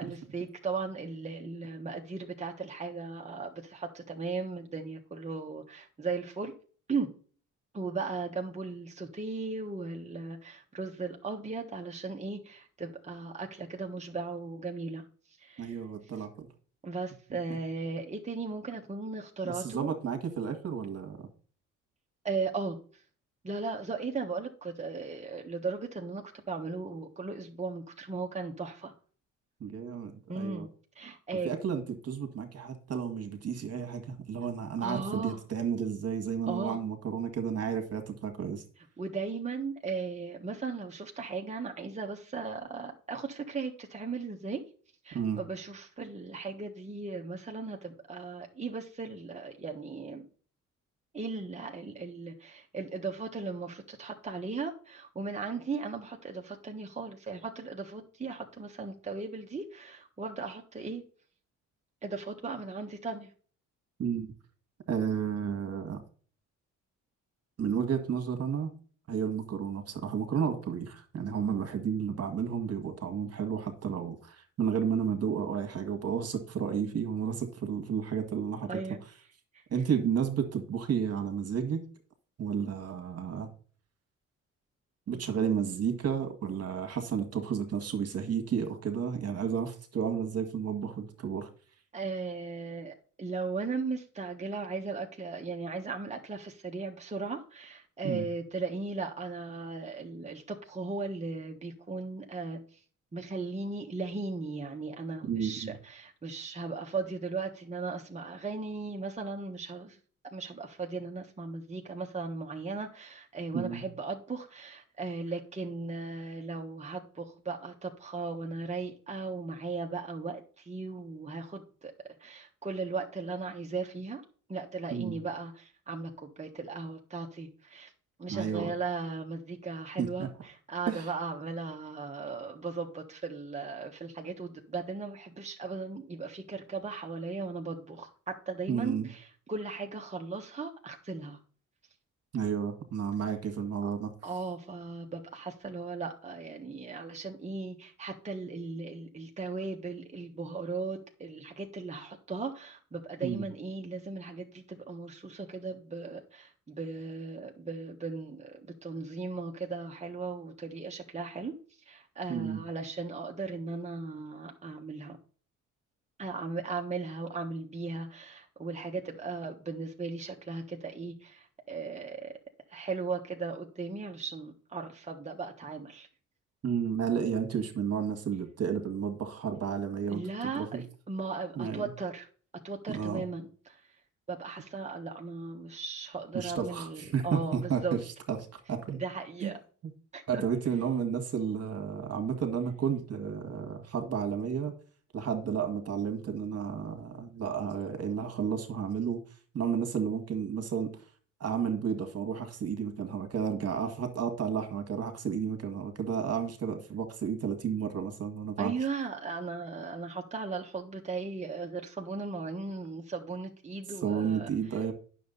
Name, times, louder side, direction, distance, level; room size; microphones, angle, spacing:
voice 1, 0.0-6.5 6.9-7.1 7.7-15.0 15.4-15.8 16.8-19.9 22.2-23.0 23.4-28.9 30.3-31.5 34.8-35.4 36.5-36.8 39.0-44.7 45.0-50.2 51.1-61.0 62.0-63.3 78.7-79.0 79.5-79.6 85.1-85.2 91.9-102.8 103.1-110.0 110.3-121.9 122.2-124.2 124.5-127.9 128.2-141.4 144.2-161.5 161.9-165.2 166.2-172.3 172.7-176.1 180.1-182.3 182.6-183.8 184.3-188.0 189.0-189.6 190.1-190.4 208.6-214.5, right 4 dB, 20° right, 1.4 m, -37 dB
voice 2, 15.6-16.5 19.4-21.3 29.6-30.7 31.4-38.6 45.1-45.4 64.0-64.3 64.9-66.0 67.6-68.7 69.1-78.7 79.7-81.8 82.4-83.5 85.1-91.5 98.0-98.3 105.3-105.8 113.5-113.8 124.9-125.2 128.3-128.7 130.0-130.3 130.9-131.1 138.7-139.1 142.3-144.1 153.2-153.5 162.3-162.6 176.6-180.3 180.5-180.8 181.6-181.9 182.9-183.2 186.3-188.0 188.3-189.0 189.4-189.5 190.3-194.7 195.1-199.2 199.5-201.0 201.4-208.7 214.0-214.9, right 7 dB, 55° right, 1.9 m, -32 dB
9.4 x 6.6 x 4.0 m
cardioid pair, 90°, 30 cm